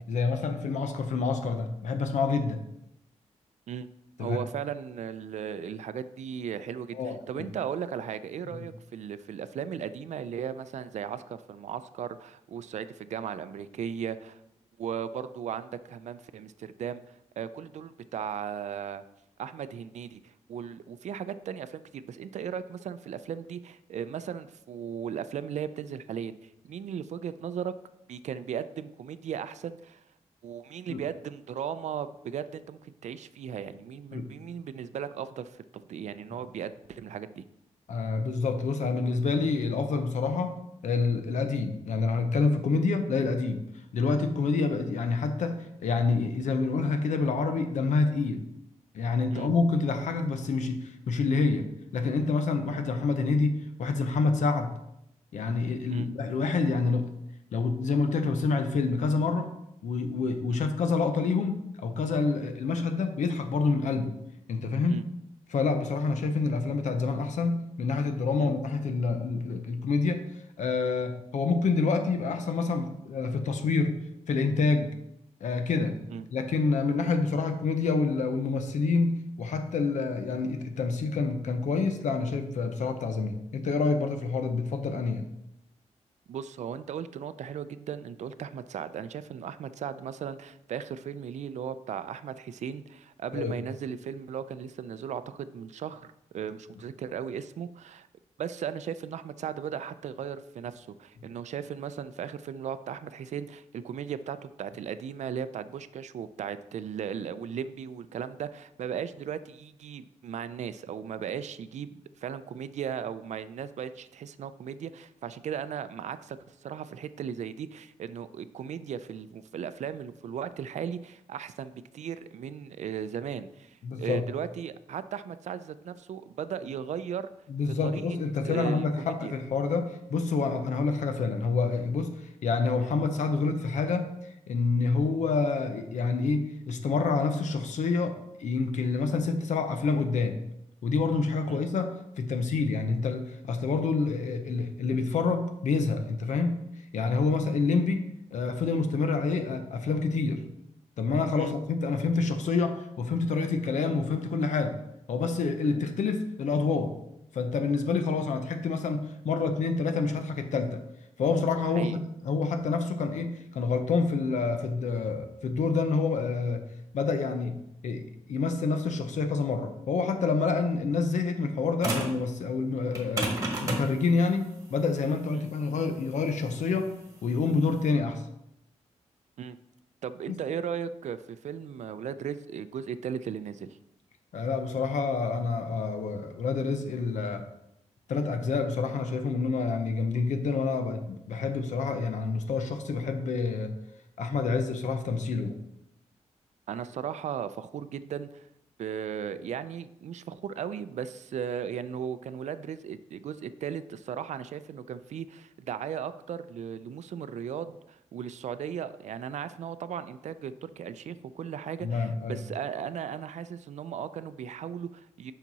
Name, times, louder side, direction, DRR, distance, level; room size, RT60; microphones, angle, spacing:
voice 1, 0.1-2.6 4.2-4.4 6.9-7.5 8.5-8.7 30.9-31.0 34.1-34.3 37.9-40.5 40.8-43.6 43.9-48.5 48.9-51.7 51.9-54.7 55.3-57.1 57.5-59.5 59.8-64.2 64.5-65.1 65.5-74.0 74.3-74.9 75.4-76.0 76.3-85.3 93.3-93.6 123.8-124.2 127.5-140.4 140.8-148.0 148.3-150.4 151.0-154.8 155.1-157.0 157.3-160.8 161.2-166.6 166.9-167.6 167.8-173.3 173.6-176.9 177.2-178.2 180.3-180.4 184.3-187.5 188.1-193.7 194.2-195.6 211.8-212.4, left 4 dB, 80° left, 7 dB, 0.7 m, -28 dB
voice 2, 4.2-14.4 14.8-19.0 19.4-27.7 28.1-30.0 30.4-37.4 49.3-49.5 55.9-56.1 60.5-60.6 64.9-65.0 68.4-68.6 76.1-76.3 86.3-98.1 98.4-111.9 112.2-127.3 127.8-128.2 128.4-129.3 141.5-141.6 151.4-151.5 161.7-162.0 175.4-175.5 179.4-179.6 180.0-183.8 196.7-198.5 198.8-215.3, right 8 dB, 70° right, 13 dB, 0.4 m, -37 dB
sound 1, 171.8-172.2 172.9-177.9, right 1 dB, 25° right, 1.4 m, -32 dB
7.3 x 5.8 x 4.0 m, 0.81 s
wide cardioid pair, 170°, 12 cm